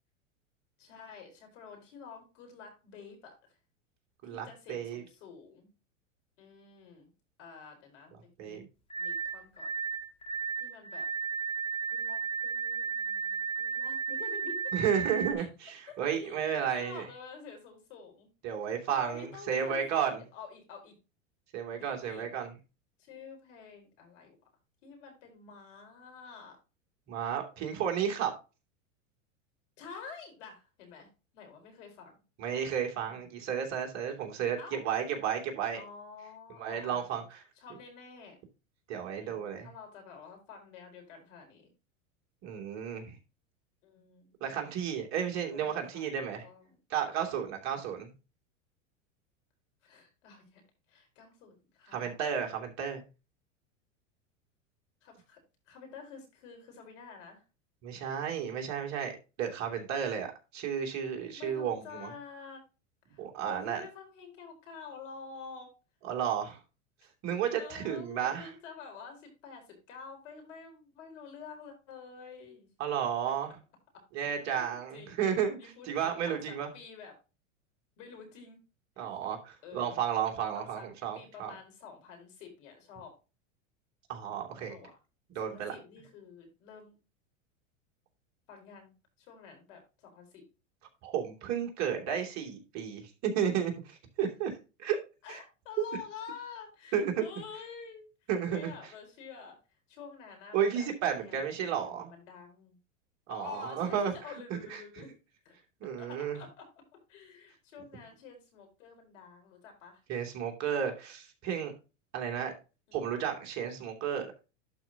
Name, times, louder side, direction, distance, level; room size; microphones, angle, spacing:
voice 1, 0.8-3.5 4.2-5.7 6.4-7.1 7.4-8.6 9.0-9.7 10.6-11.1 11.9-14.7 15.4-15.5 15.9-18.3 18.6-21.0 21.7-22.3 23.0-24.4 24.8-26.6 29.8-31.1 31.3-32.1 33.1-33.3 34.6-34.8 35.7-37.2 37.6-38.4 39.0-41.7 43.8-44.3 45.2-46.0 46.4-46.7 49.8-50.6 50.9-52.1 55.0-55.4 55.7-57.4 61.3-62.6 63.1-65.7 67.6-72.7 74.5-77.1 78.0-78.6 79.0-79.1 79.6-80.0 80.5-80.9 81.1-83.1 84.2-84.3 84.7-85.0 85.4-87.0 88.5-88.9 89.2-90.4 95.2-98.1 98.5-99.6 99.9-100.9 101.1-102.8 103.3-105.1 105.4-105.6 106.0-106.7 107.1-110.0 112.9-113.4, left 6 dB, 65° left, 4.6 m, -49 dB
voice 2, 4.2-5.0 8.4-8.7 14.7-17.0 18.4-20.2 21.5-22.6 27.1-28.3 32.4-35.8 36.6-37.4 38.9-39.7 42.4-43.2 44.4-46.4 46.9-48.1 51.9-53.0 57.8-59.1 59.4-60.3 60.5-62.1 63.2-63.8 66.0-66.6 67.2-68.5 72.8-73.5 74.1-76.7 79.0-81.5 84.1-84.7 85.3-85.7 91.0-94.5 94.8-95.0 95.3-95.4 96.9-97.3 98.3-98.7 100.5-102.1 103.3-104.1 104.5-104.8 105.8-106.4 110.1-111.7 112.1-112.5 112.9-114.3, right 8 dB, 45° right, 2.9 m, -32 dB
sound 1, 8.9-15.3, right 6 dB, 15° left, 2.1 m, -34 dB
11.5 x 5.2 x 2.9 m
hypercardioid pair, 105°, 39 cm